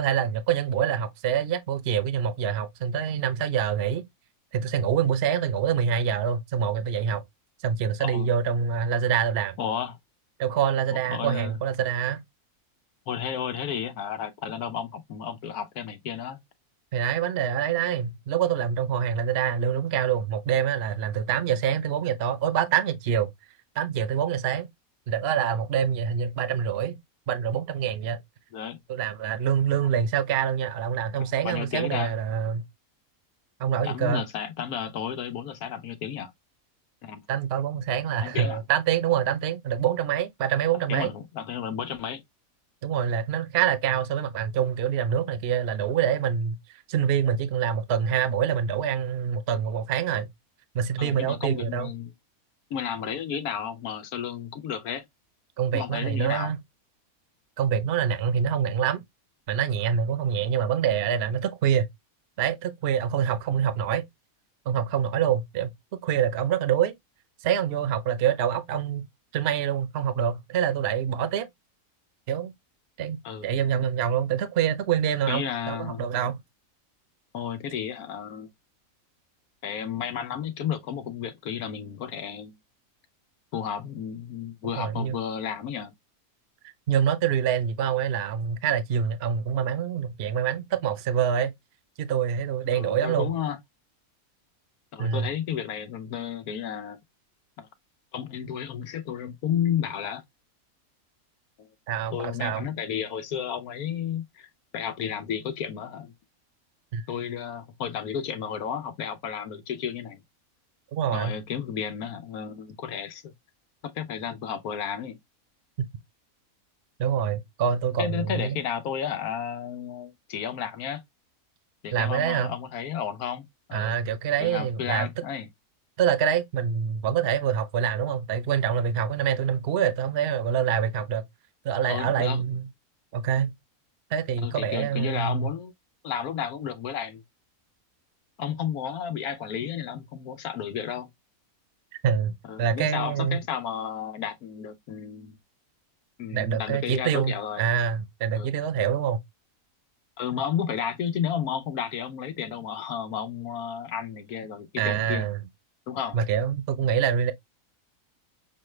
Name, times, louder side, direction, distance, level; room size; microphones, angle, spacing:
voice 1, 0.0-4.0 4.5-7.2 7.6-9.6 10.4-12.2 16.9-23.3 23.8-24.7 25.1-27.0 27.3-28.2 28.9-32.7 33.6-34.2 37.3-41.1 42.8-46.6 46.9-50.3 50.7-51.9 55.6-56.6 57.6-59.0 59.5-61.9 62.4-64.0 64.7-65.7 66.0-66.9 67.4-69.0 69.3-71.5 72.3-72.5 73.0-76.4 84.8-85.2 86.6-91.5 92.0-93.3 95.0-95.3 101.9-102.6 106.9-107.0 110.9-111.4 117.0-118.6 121.9-122.5 123.7-125.1 126.0-131.2 131.6-132.7 133.1-133.5 134.1-135.5 142.0-143.4 146.3-149.2 154.8-155.4 156.1-157.3, right 8 dB, 55° right, 0.8 m, -26 dB
voice 2, 8.0-8.3 9.6-10.0 11.1-11.6 13.1-16.4 28.5-28.8 29.8-29.9 31.4-32.1 33.8-36.3 37.0-37.2 38.2-38.6 40.9-42.2 51.0-52.1 52.7-55.0 55.7-56.5 73.2-73.8 75.3-76.1 77.3-78.5 79.6-82.5 83.5-85.9 92.7-93.6 94.9-97.0 97.6-97.7 98.1-100.2 101.6-101.7 102.1-106.1 107.1-110.2 111.1-113.3 113.8-115.2 118.0-121.0 121.8-124.0 124.4-125.5 131.8-132.4 134.4-135.7 136.0-137.2 138.4-141.1 142.5-145.4 146.2-147.6 148.4-148.5 150.2-155.3 155.9-156.2, left 8 dB, 85° left, 1.3 m, -32 dB
6.5 x 2.2 x 3.1 m
omnidirectional pair, 1.5 m